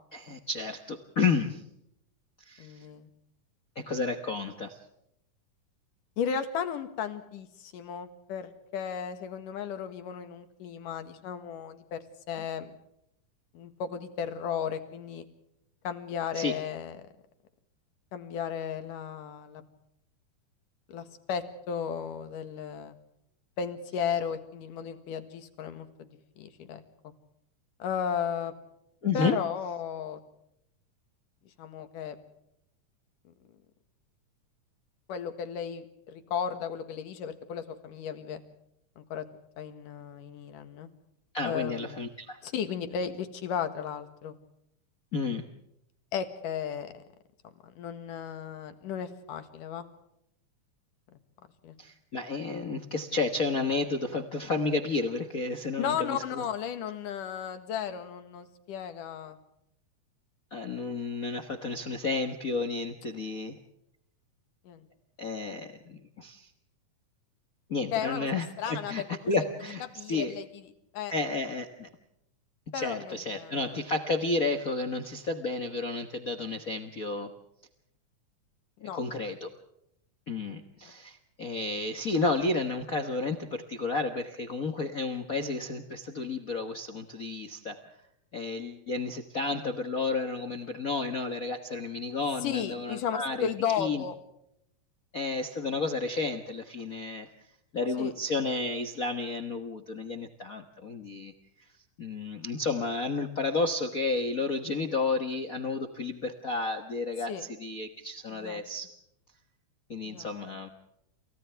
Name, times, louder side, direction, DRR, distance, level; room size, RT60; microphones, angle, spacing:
voice 1, 0.1-1.6 2.4-2.8 3.7-4.8 16.3-16.5 29.0-29.4 41.3-42.4 45.1-45.5 51.8-56.4 60.5-63.6 65.2-66.5 67.7-69.8 70.1-70.3 71.1-71.9 72.7-77.3 78.8-79.5 80.3-87.8 88.3-94.0 95.1-97.3 97.7-101.3 102.0-108.9 109.9-110.7, left 3 dB, 65° left, 8 dB, 0.8 m, -31 dB
voice 2, 2.6-3.1 6.2-12.0 12.3-12.7 13.5-15.3 15.8-17.1 18.1-19.6 20.9-23.0 23.6-27.1 27.8-28.5 29.1-30.2 31.6-32.2 33.2-33.3 35.1-38.4 39.0-39.3 39.6-40.9 41.4-42.0 42.4-44.4 46.1-46.9 47.4-49.8 51.1-51.2 51.6-51.8 55.8-59.4 64.7-64.9 67.9-68.3 68.6-69.1 70.0-70.4 70.9-71.1 72.7-73.7 78.8-79.0 92.4-94.1 98.0-98.1 107.3-107.4 108.3-108.6 110.0-110.3, left 8 dB, 85° left, 9 dB, 3.3 m, -35 dB
29.5 x 29.0 x 3.4 m, 0.78 s
omnidirectional pair, 3.7 m